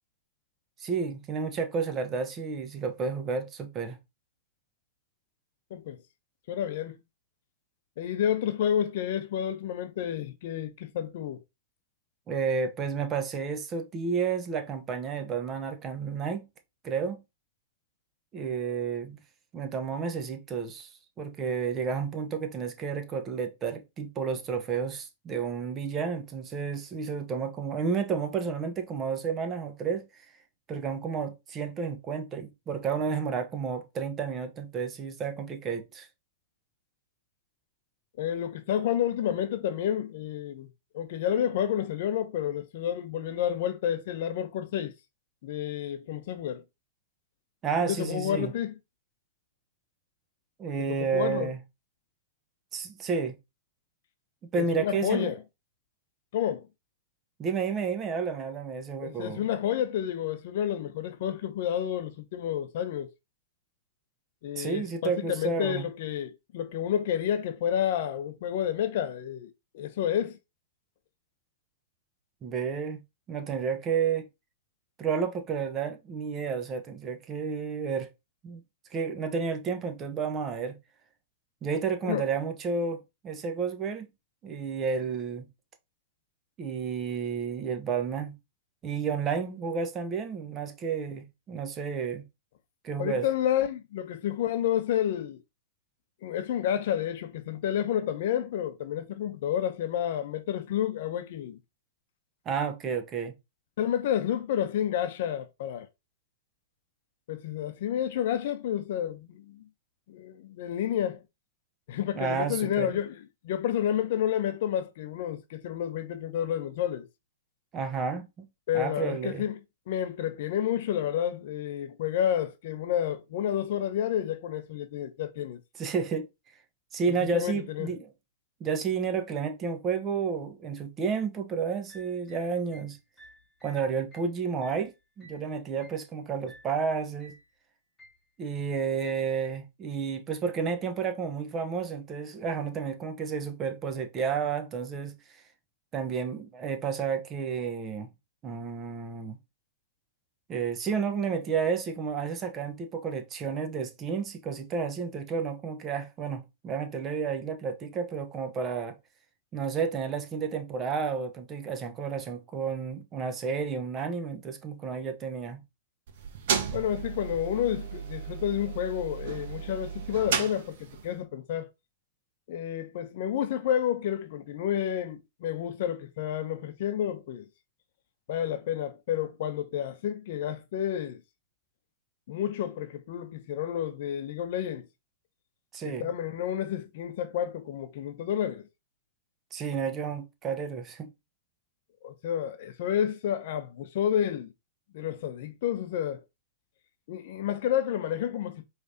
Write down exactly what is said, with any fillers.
Sí, tiene mucha cosa, la verdad, sí, sí lo puedes jugar, súper. No, pues, suena bien. Y de otros juegos que has jugado últimamente, ¿qué, qué están tu... Eh, pues me pasé estos días la campaña de Batman Arkham Knight, creo. Eh, Me tomó mesecitos, porque llegas a un punto que tienes que recolectar tipo los trofeos de un villano, entonces y se toma como, a mí me tomó personalmente como dos semanas o tres, pero quedaron como ciento cincuenta y por cada uno demoraba como treinta minutos, entonces sí estaba complicadito. Eh, lo que estaba jugando últimamente también, eh, aunque ya lo había jugado cuando salió, ¿no? Pero le estoy dar- volviendo a dar vuelta, es el Armor Core seis de From Software. ¿Sí Ah, te sí, tocó sí, jugarlo a sí. ti? ¿Te tocó jugarlo? Eh, s- sí, pues Es mira una que se me... joya. ¿Cómo? Dime, dime, dime, háblame, háblame de ese Es, es juego. una joya, te digo, es uno de los mejores juegos que he jugado en los últimos años. Eh, Sí, Es sí te básicamente gusta. lo que, lo que uno quería que fuera un juego de mecha. Eh, eso es. Ve, no tendría que probarlo porque la verdad ni idea, o sea, tendría que ver. Es que no he tenido el tiempo, entonces vamos a ver. Yo ahí te Bueno, recomendaría mucho ese Ghostwire y el y, y el Batman. ¿Y online jugas también? Más que, no sé, ¿qué ahorita jugas? online lo que estoy jugando es el, es un gacha de hecho, que está en teléfono también, pero también está en computadora, se llama Metal Slug Awakening. Ah, ok, ok. Es el Metal Slug, pero así en gacha para, pues así me he hecho gacha, pues o sea, eh, en línea, para que le Ah, metas dinero. Yo, súper. yo personalmente no le meto más que unos, que ser unos veinte treinta dólares mensuales. Ajá. Pero Ah, la verdad pero es que le... sí, me entretiene mucho, la verdad. Eh, juegas que una, una, dos horas diarias, ya con eso ya, te- ya tienes. Sí, sí, Y no, sí yo está muy sí, entretenido. di- yo sí dinero que le metí a un juego en su tiempo, pero hace ya años, cuando abrió el P U B G Mobile, yo le metía pues como que a los pases y, eh, y pues porque en ese tiempo era como muy famoso, entonces ah, uno también como que se super poseteaba, entonces también eh, pasaba que... mm, eh, sí, uno le metía eso y como a veces sacaban tipo colecciones de skins y cositas así, entonces claro, no como que, ah, bueno, voy a meterle ahí la platica, pero como para, no sé, tener la skin de temporada o de pronto y hacían colaboración con una serie, un anime, entonces como que uno ahí ya tenía. Bueno, es que cuando uno dis- disfruta de un juego, eh, muchas veces sí vale la pena porque te quedas a pensar. Eh, pues me gusta el juego, quiero que continúe, me gusta lo que están ofreciendo, pues vale la pena. Pero cuando te hacen que gastes mucho, por ejemplo, lo que hicieron los de League of Legends, que Sí, estaban vendiendo unas skins a cuánto, como quinientos dólares. sí, no, ellos son careros. O sea, eso es a- abuso del, de los adictos, o sea, y, y más que nada que lo manejan como si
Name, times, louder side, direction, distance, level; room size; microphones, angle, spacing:
voice 1, 0.8-4.0 12.3-16.5 16.8-17.2 18.3-19.2 19.5-20.9 21.2-30.0 30.7-36.1 47.6-48.5 50.6-51.6 52.7-53.4 54.5-55.3 57.4-59.5 64.5-65.8 72.4-73.0 73.3-74.3 75.0-78.1 78.4-78.6 78.9-80.8 81.6-84.1 84.4-85.5 86.6-88.4 88.8-92.2 92.8-93.3 102.5-103.4 112.1-113.0 117.7-118.5 118.7-119.5 125.8-126.3 126.9-128.1 128.6-133.0 133.6-137.4 138.4-145.4 145.9-148.1 148.4-149.4 150.5-159.0 159.5-165.6 185.7-186.1 189.5-191.1, right 6 dB, 25° right, 0.9 m, -31 dB
voice 2, 6.5-7.0 8.0-11.4 38.2-44.9 45.4-46.6 47.8-48.8 50.8-51.5 54.6-55.4 56.3-56.7 59.0-63.1 64.4-70.4 82.0-82.2 93.0-95.4 96.2-101.6 103.8-105.9 107.3-109.6 110.1-111.2 111.9-117.1 118.7-119.6 119.9-125.6 127.1-127.9 166.7-171.7 172.5-177.5 178.3-181.2 182.3-184.9 185.8-188.7 192.0-194.5 194.9-196.2 197.1-198.6, left 10 dB, 60° left, 0.7 m, -30 dB
sound 1, 131.7-135.5 135.8-136.1 136.5-136.8 137.2-137.5 138.0-138.3, right 1 dB, 10° left, 3.0 m, -54 dB
sound 2, 166.1-171.2, right 7 dB, 65° right, 1.1 m, -34 dB
4.7 x 3.2 x 2.7 m
hypercardioid pair, 125°, 0 cm